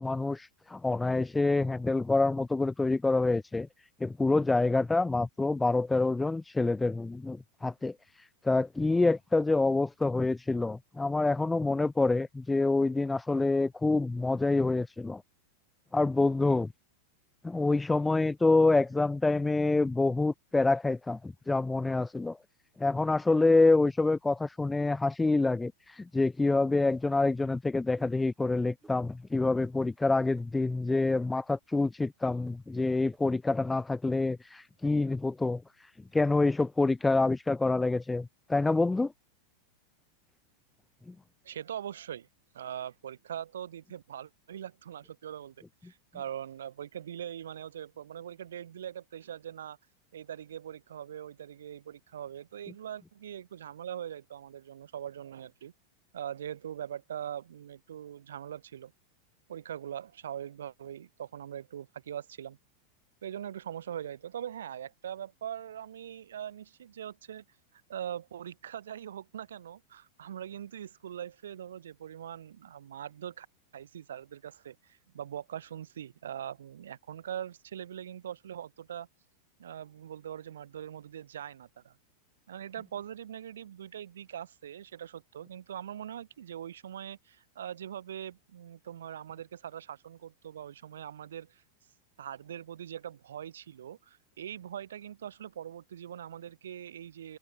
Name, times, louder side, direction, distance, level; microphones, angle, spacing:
voice 1, 0.0-3.7 4.0-7.9 8.4-15.2 15.9-16.7 17.4-22.4 22.8-25.7 26.0-35.6 36.1-39.1 41.1-41.2, left 3 dB, 10° left, 0.5 m, -27 dB
sound 1, 26.8-27.2 27.9-28.1 28.8-29.0 29.6-29.7 30.3-30.5 31.1-31.2 31.8-31.9 32.4-32.5 33.1-33.2 33.8-33.9, right 3 dB, 10° right, 4.6 m, -57 dB
voice 2, 41.4-42.3 42.5-45.6 45.8-49.8 50.1-55.7 56.1-58.9 59.5-62.6 63.2-67.4 67.9-73.5 73.7-79.1 79.6-81.9 82.5-91.6 92.2-97.4, right 10 dB, 65° right, 0.9 m, -42 dB
figure-of-eight pair, 90°, 0 cm